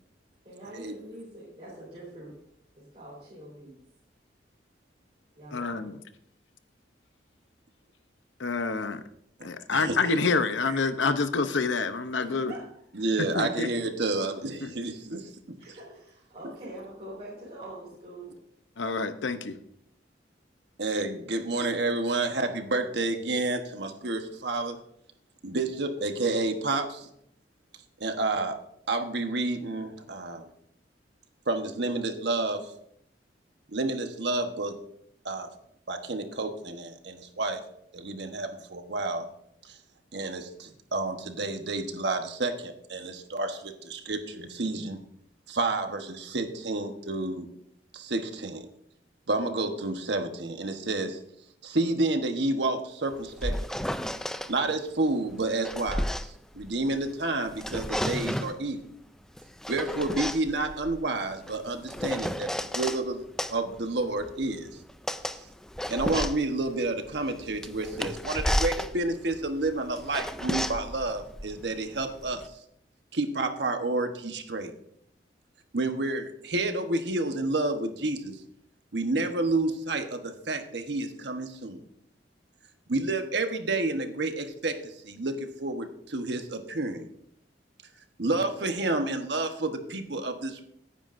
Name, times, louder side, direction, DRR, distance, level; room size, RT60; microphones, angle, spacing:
voice 1, 0.4-2.3 2.7-3.7 5.3-5.9 12.2-12.6 15.6-18.3, right 1 dB, 35° right, -8 dB, 4.1 m, -44 dB
voice 2, 5.5-6.0 8.4-9.0 9.4-12.5 13.2-13.7 14.6-14.7 18.8-19.6, left 4 dB, 85° left, 10 dB, 0.8 m, -27 dB
voice 3, 9.7-10.0 12.9-15.8 20.8-24.8 25.4-27.1 28.0-28.6 28.9-30.5 31.4-32.7 33.7-34.8 35.2-35.5 35.9-37.6 37.9-39.3 39.6-39.8 40.1-45.0 45.5-47.5 47.9-48.7 49.3-51.2 51.6-53.6 54.5-58.8 59.7-63.2 63.5-64.8 65.3-65.5 65.9-72.6 73.1-74.7 75.7-78.4 78.9-81.8 82.9-87.1 88.2-90.6, right 2 dB, 70° right, 6 dB, 1.2 m, -30 dB
sound 1, 53.1-54.5 55.3-57.1 57.5-58.6 59.4-63.0 63.4-72.5, equal, 5° left, 0.4 m, -33 dB
17.5 x 9.8 x 2.6 m, 0.74 s
head